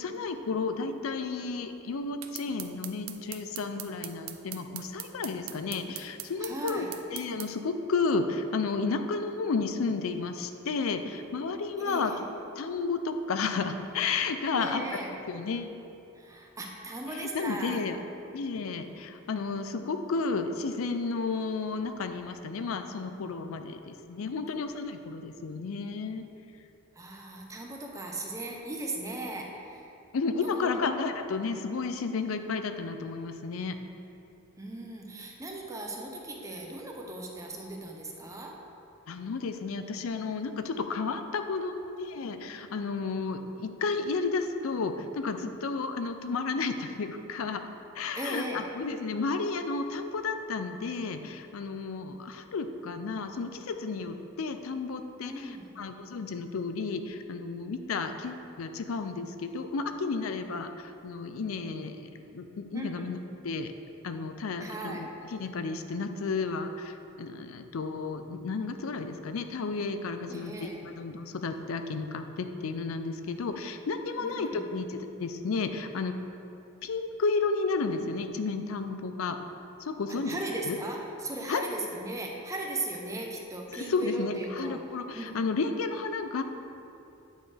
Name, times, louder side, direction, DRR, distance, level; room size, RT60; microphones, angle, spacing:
voice 1, 0.0-12.1 12.6-14.8 15.3-15.8 17.1-18.0 18.3-26.2 30.1-33.8 39.1-47.6 47.9-63.7 64.0-76.2 76.8-79.4 79.8-80.4 80.6-80.8 81.5-81.6 83.7-86.4, left 4 dB, 85° left, 8 dB, 0.5 m, -32 dB
sound 1, 2.2-7.5, right 13 dB, 65° right, 0.5 m, -40 dB
voice 2, 6.4-6.9 11.8-12.2 14.5-15.1 16.2-17.8 27.0-29.8 30.6-30.8 34.6-38.6 48.1-48.7 55.2-55.7 62.7-63.0 64.6-65.1 70.3-70.8 74.1-74.7 80.3-84.8 85.1-85.4, right 1 dB, 15° right, 0 dB, 0.7 m, -38 dB
9.2 x 6.3 x 3.3 m, 2.9 s
head